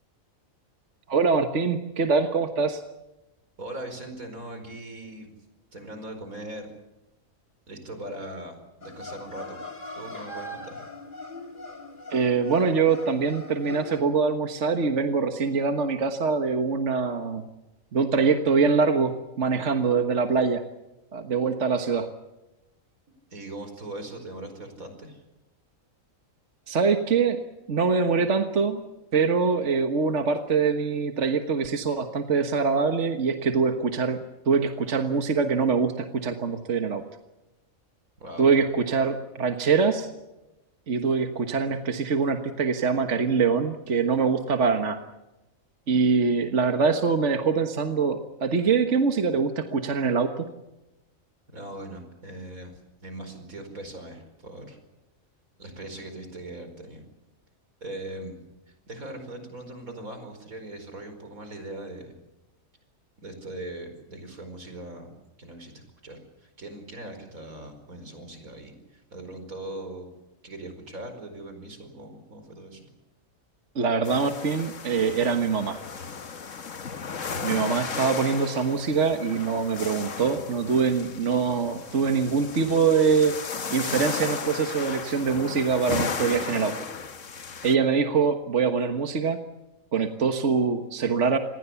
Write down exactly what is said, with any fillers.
Hola Martín, ¿qué tal? ¿Cómo estás? Hola Vicente, no, aquí terminando de comer, listo para descansar un rato. ¿Tú qué me puedes contar? Eh, bueno, yo también terminé hace poco de almorzar y vengo recién llegando a mi casa de una, de un trayecto bien largo manejando desde la playa de vuelta a la ciudad. ¿Y cómo estuvo eso? ¿Te demoraste bastante? ¿Sabes qué? No me demoré tanto, pero eh, hubo una parte de mi trayecto que se hizo bastante desagradable y es que tuve, escuchar, tuve que escuchar música que no me gusta escuchar cuando estoy en el auto. Tuve Wow. que escuchar rancheras y tuve que escuchar en específico un artista que se llama Karim León, que no me gusta para nada. Y la verdad eso me dejó pensando, ¿a ti qué, qué música te gusta escuchar en el auto? No, bueno, eh, mis más sentidos pésames por la experiencia que tuviste que haber tenido. Eh, Deja de responder tu pregunta en un rato más, me gustaría que desarrolle un poco más la idea de, de esto de, de que fue música que no quisiste escuchar. ¿Quién, quién era el que estaba poniendo esa música ahí? ¿No te preguntó qué quería escuchar? ¿No te dio permiso? ¿Cómo, cómo fue todo eso? La verdad, Martín, eh, era mi mamá. Mi mamá estaba poniendo esa música y no me preguntó, no tuve, no tuve ningún tipo de inferencia en el proceso de elección de música para nuestro viaje en el auto. Ella me dijo, voy a poner música, conectó su celular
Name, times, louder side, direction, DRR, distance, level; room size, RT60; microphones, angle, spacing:
voice 1, 1.1-2.8 12.1-17.5 17.9-20.6 21.1-22.1 26.7-27.4 27.7-28.8 29.1-34.2 34.4-37.0 38.4-40.1 40.9-45.0 45.9-50.5 73.7-75.8 77.4-83.3 83.7-86.7 87.6-89.4 89.9-91.4, right 5 dB, 60° right, 6 dB, 1.7 m, -24 dB
voice 2, 3.6-5.3 5.7-6.7 7.7-9.6 10.0-10.8 23.3-25.2 38.2-38.5 51.5-52.7 53.0-54.8 55.6-57.1 57.8-58.4 58.7-62.2 63.2-65.1 65.4-70.1 70.4-72.9, right 1 dB, 90° right, 7 dB, 5.3 m, -40 dB
sound 1, 8.8-14.0, left 1 dB, 35° left, 3.1 m, -40 dB
sound 2, 74.0-87.8, left 5 dB, 65° left, 1.7 m, -35 dB
27.0 x 20.5 x 7.1 m, 0.97 s
omnidirectional pair, 1.4 m